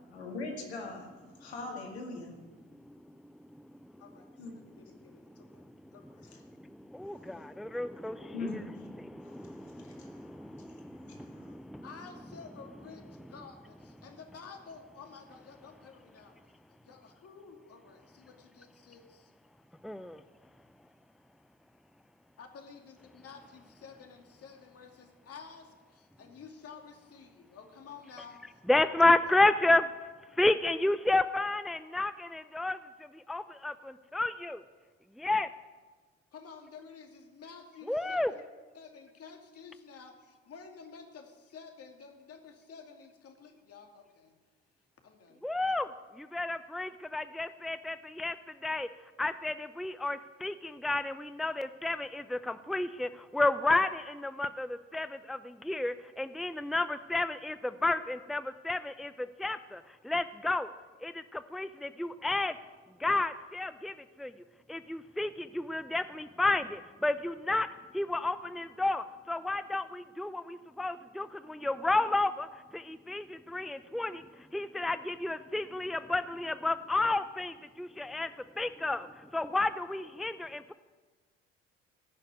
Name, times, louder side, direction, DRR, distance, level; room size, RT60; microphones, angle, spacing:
voice 1, 0.1-1.1 1.4-2.4 4.4-4.5 6.3-6.4 7.1-7.4 8.3-8.6 9.2-10.4 10.7-11.5, left 3 dB, 90° left, 1 dB, 2.2 m, -42 dB
voice 2, 4.0-5.6 5.9-6.3 11.8-16.3 16.8-19.3 22.4-28.6 29.0-29.5 36.3-38.4 38.7-44.3 45.0-45.5, left 5 dB, 50° left, 4 dB, 2.5 m, -51 dB
voice 3, 6.6-11.8 19.8-20.2 28.7-29.9 30.4-32.8 33.1-34.6 35.2-35.5 37.9-38.3 45.4-45.9 46.2-48.4 48.6-48.9 49.2-60.7 61.0-62.6 63.0-64.3 64.7-67.7 67.9-72.5 72.7-78.3 78.6-80.7, left 2 dB, ahead, 13 dB, 0.5 m, -31 dB
16.0 x 6.6 x 9.3 m, 1.3 s
hypercardioid pair, 55°, 31 cm